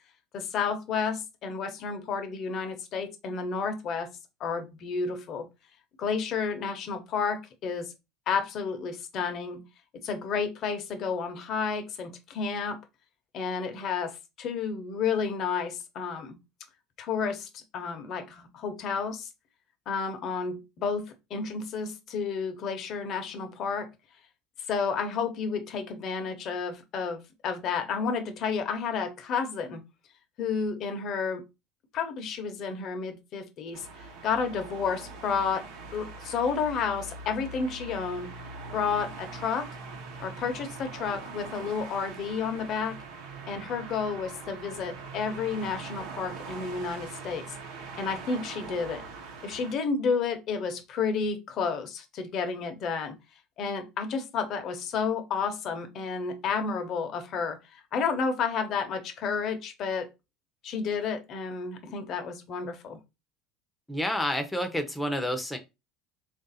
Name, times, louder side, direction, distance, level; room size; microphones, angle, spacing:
voice 1, 0.3-4.1 4.4-5.5 6.0-7.9 8.3-9.6 10.0-12.8 13.3-16.4 17.0-19.3 19.9-23.9 24.7-29.8 30.4-31.4 31.9-35.7 35.9-38.3 38.7-39.7 40.2-43.0 43.5-47.5 48.0-49.0 49.4-53.2 53.6-60.1 60.6-63.0, left 5 dB, 45° left, 0.9 m, -31 dB
sound 1, 33.7-49.7, right 4 dB, 70° right, 0.9 m, -42 dB
voice 2, 63.9-65.6, equal, 5° left, 0.8 m, -29 dB
3.4 x 2.5 x 4.1 m
supercardioid pair, 125°, 0 cm